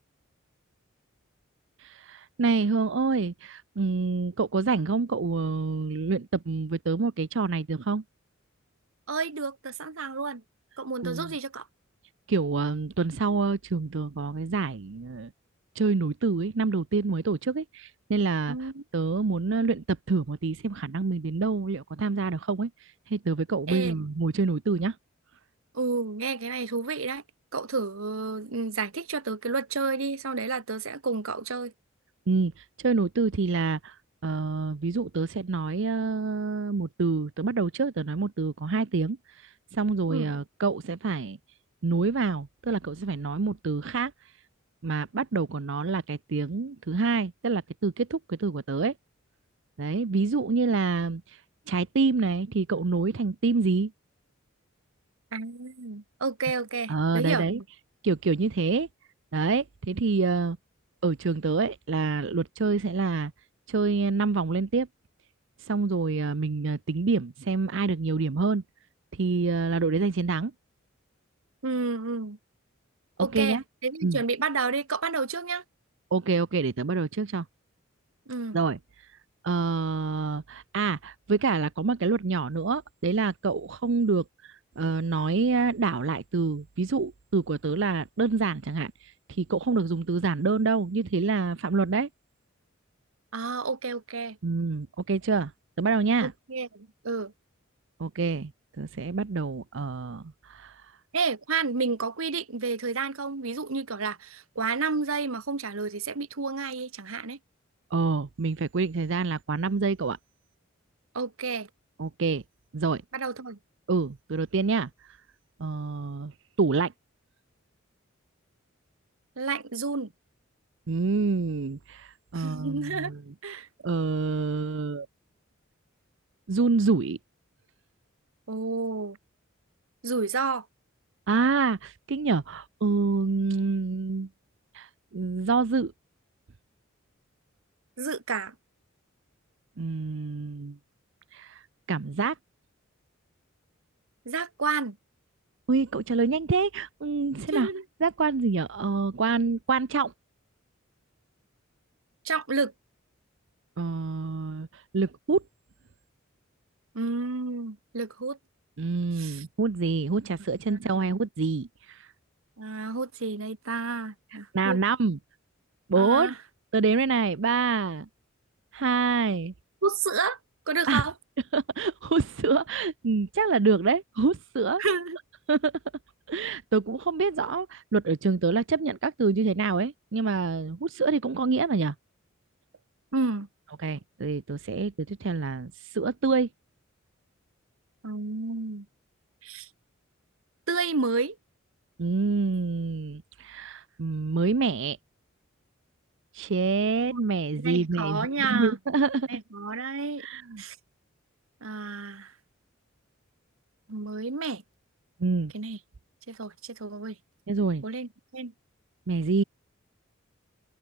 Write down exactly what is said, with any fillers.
Này Hương ơi, ừm, cậu có rảnh không? Cậu ờ, luyện tập với tớ một cái trò này được không? Ơi được, tớ sẵn sàng luôn. Cậu muốn tớ giúp Ừm, gì cho cậu? Kiểu ờ, tuần sau ờ, trường tớ có cái giải ờ, chơi nối từ ấy, năm đầu tiên mới tổ chức ấy. Nên là Ừ, tớ muốn ờ, luyện tập thử một tí xem khả năng mình đến đâu, liệu có tham gia được không ấy. Hay tớ với cậu bây giờ ê, ngồi chơi nối từ nhá. ừ, nghe cái này thú vị đấy. Cậu thử ừ, giải thích cho tớ cái luật chơi đi, sau đấy là tớ sẽ cùng cậu chơi. Ừ, chơi nối từ thì là ờ, ví dụ tớ sẽ nói ờ, một từ, tớ bắt đầu trước, tớ nói một từ có hai tiếng, xong rồi Ừ, ờ, cậu sẽ phải nối vào, tức là cậu sẽ phải nói một từ khác mà bắt đầu của nó là cái tiếng thứ hai, tức là cái từ kết thúc cái từ của tớ ấy. Đấy, ví dụ như là trái tim này thì cậu nối thành tim gì? à, ok ok, Ờ tớ đấy hiểu. đấy, kiểu kiểu như thế. Đấy, thế thì ờ, ở trường tớ ấy là luật chơi sẽ là chơi năm vòng liên tiếp, xong rồi ờ, mình ờ, tính điểm xem ai được nhiều điểm hơn thì ờ, là đội đấy giành chiến thắng. Ừ, ừ, ok. Ok nhá. Thế thì Ừ. chuẩn bị bắt đầu đi, cậu bắt đầu trước nhá. Ok ok, để tớ bắt đầu trước cho. Ừ, Rồi. Ờ, à, với cả là có một cái luật nhỏ nữa, đấy là cậu không được ờ, nói ờ, đảo lại từ. Ví dụ từ của tớ là đơn giản chẳng hạn, thì cậu không được dùng từ giản đơn đâu, như thế là phạm luật đấy. à, ok ok, Ừ, ok chưa? Tớ bắt đầu nha. ok. Ừ, Ok, tớ sẽ bắt đầu ở ê, khoan, mình có quy định về thời gian không? Ví dụ như kiểu là quá năm giây mà không trả lời thì sẽ bị thua ngay ấy, chẳng hạn ấy. ờ mình phải quy định thời gian là quá năm giây cậu ạ. Ok, Ok, rồi. bắt đầu thôi. Ừ, từ đầu tiên nhá. Ờ, tủ lạnh. Lạnh run. Ừm, ờ, ờ, run rủi. Ồ, rủi ro. À, kinh nhở. Ừm, do dự. Dự cảm. Ừm, cảm giác. Giác quan. Ui, cậu trả lời nhanh thế. Ừm, xem nào, giác quan gì nhở? Ờ, quan quan trọng. Trọng lực. Ờ, lực hút. Ừm, lực hút. Ừm, hút gì? Hút trà sữa trân châu hay hút gì? À, hút gì đây ta? Nào, Hút. năm, bốn, À, tôi đếm đây này, ba, hai. hút sữa. Có được không? Hút sữa. Ừ, chắc là được đấy, hút sữa. Tớ cũng không biết rõ luật ở trường tớ là chấp nhận các từ như thế nào ấy, nhưng mà hút sữa thì cũng có nghĩa mà nhỉ. Ừm. Ok, thì tớ sẽ từ tiếp theo là sữa tươi. Ừm. Tươi mới. Ừm, mới mẻ. Chết, Ui, mẻ cái gì này mẻ khó gì? nha. Cái này khó đấy. À, mới mẻ. Ừ, Cái này. Chết rồi, chết rồi. thế rồi, Cố lên, cố lên. mẻ gì?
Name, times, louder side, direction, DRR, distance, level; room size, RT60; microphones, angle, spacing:
voice 1, 1.8-8.0 11.0-11.3 12.3-15.3 15.8-25.0 32.3-34.0 34.2-41.4 41.8-44.1 44.8-48.9 49.8-51.4 51.7-53.9 56.9-57.6 58.0-58.9 59.3-60.6 61.0-63.3 63.7-64.9 65.6-68.6 69.1-70.5 73.2-73.6 74.0-74.2 76.1-77.4 78.5-78.8 79.4-92.1 94.4-95.5 95.8-96.3 98.0-98.5 98.8-100.8 107.9-110.2 112.0-112.4 112.7-113.0 113.9-115.2 115.6-116.3 116.6-116.9 120.9-123.2 123.8-125.1 126.5-127.2 131.3-134.3 134.7-135.9 139.8-140.8 141.3-141.6 141.9-142.3 145.7-147.7 148.0-150.1 153.8-155.4 158.8-162.1 164.5-165.2 165.9-166.3 166.7-168.1 168.7-169.5 170.9-171.0 171.5-174.8 175.5-175.7 176.3-181.9 183.8-186.5 192.0-195.0 196.3-199.3 200.2-200.6 205.2-205.5 207.5-207.8 209.1-209.4, right 4 dB, 65° right, 0.6 m, -27 dB
voice 2, 9.1-10.4 10.8-11.7 18.5-18.8 23.7-24.0 25.7-27.2 27.5-31.7 40.1-40.3 55.3-57.6 71.6-72.4 73.2-75.6 78.3-78.6 93.3-94.4 96.2-97.3 101.1-107.4 111.1-111.7 113.1-113.6 119.4-120.1 122.3-123.1 123.4-123.7 128.5-129.2 130.0-130.6 138.0-138.5 144.2-145.0 147.5-147.8 152.2-152.7 156.9-158.4 159.2-159.4 160.7-161.1 162.6-164.8 165.9-166.3 169.8-170.4 170.7-171.1 174.8-175.2 183.1-183.5 188.0-188.9 189.4-189.7 190.7-191.4 197.1-197.3 197.6-198.8 199.3-200.3 200.6-200.8 201.6-202.3 203.9-204.6 205.5-205.8 206.3-207.1 207.8-208.5, right 4 dB, 90° right, 1.3 m, -30 dB
open air
head